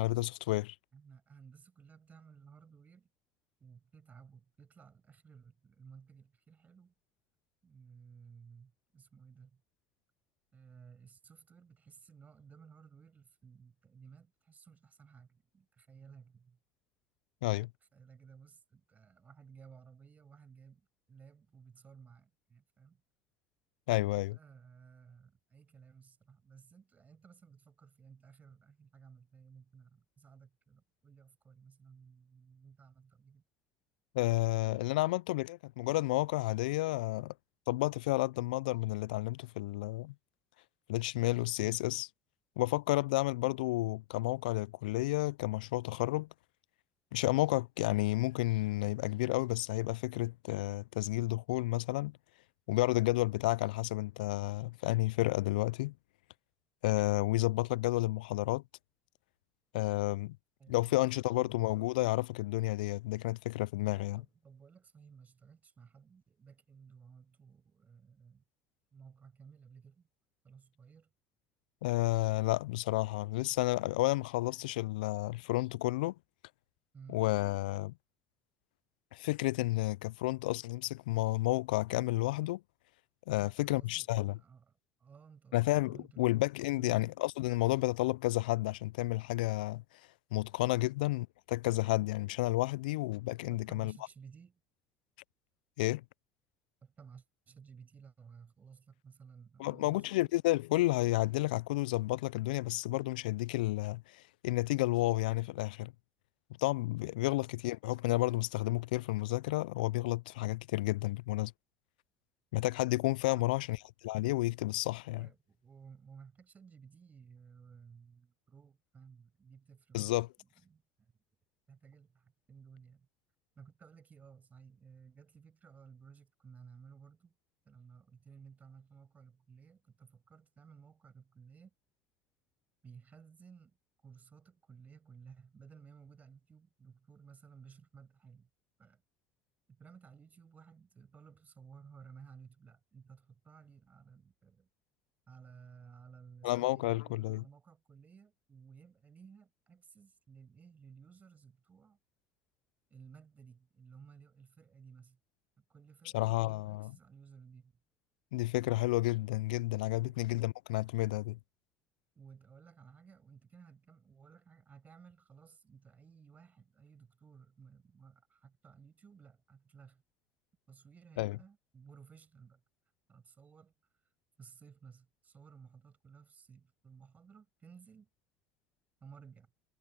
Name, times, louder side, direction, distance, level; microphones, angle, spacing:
voice 1, 0.0-0.8 17.4-17.7 23.9-24.4 34.1-37.3 37.7-40.1 40.9-42.1 42.6-46.3 47.1-52.2 52.7-55.9 56.8-58.6 59.7-60.4 60.7-64.2 71.8-76.1 77.1-77.9 79.1-82.6 83.3-84.3 85.5-89.8 90.3-93.9 95.8-96.0 99.6-105.9 106.6-111.5 112.5-113.8 114.0-115.3 119.9-120.3 146.4-147.4 156.1-156.9 158.3-161.4 171.2-171.4, left 19 dB, 75° left, 0.4 m, -31 dB
voice 2, 0.9-3.1 3.6-6.9 7.6-9.6 10.5-16.6 17.9-23.0 23.9-33.4 41.6-41.7 47.2-47.4 60.6-61.6 63.8-68.4 68.9-70.1 70.4-71.1 76.9-77.3 83.4-86.4 86.7-87.0 93.5-94.6 96.8-100.3 113.4-113.5 115.1-121.1 121.7-123.1 123.6-127.4 127.6-131.7 132.8-133.8 134.0-138.5 138.8-139.0 139.7-144.7 145.3-152.0 152.9-155.2 155.6-157.7 159.9-160.2 162.1-170.0 170.7-172.6 173.1-173.7 174.4-178.1 179.0-179.5, right 6 dB, 35° right, 6.2 m, -57 dB
hypercardioid pair, 65°, 5 cm